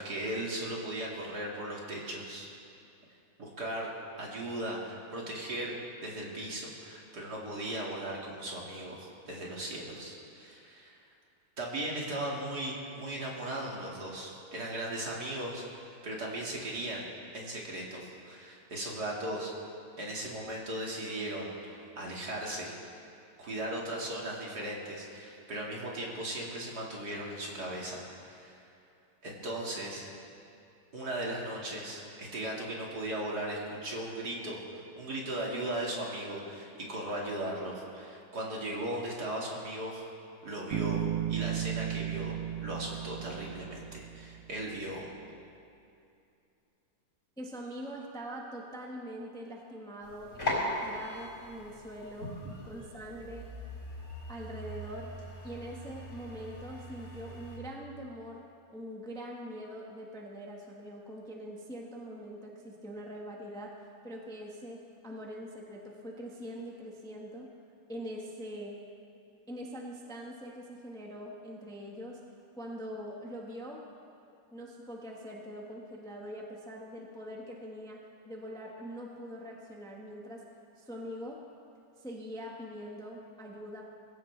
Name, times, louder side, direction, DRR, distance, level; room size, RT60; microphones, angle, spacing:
voice 1, 0.0-2.5 3.4-3.9 4.2-5.7 6.0-11.0 11.6-17.1 17.3-19.5 20.0-22.8 23.4-28.6 29.2-30.1 30.9-40.1 40.4-41.0 41.3-42.4 42.6-45.1, right 1 dB, 55° right, -3 dB, 2.7 m, -37 dB
Bass guitar, 40.7-44.4, right 11 dB, 80° right, 0.7 m, -35 dB
voice 2, 47.4-52.3 52.6-53.5 54.3-55.1 55.4-63.7 64.0-67.5 67.9-68.8 69.5-72.2 72.6-73.8 74.5-80.4 80.8-81.4 82.0-83.8, equal, ahead, -1 dB, 1.2 m, -43 dB
sound 1, 50.0-57.6, left 1 dB, 35° left, 5.1 m, -40 dB
20.5 x 16.0 x 3.4 m, 2.6 s
omnidirectional pair, 2.1 m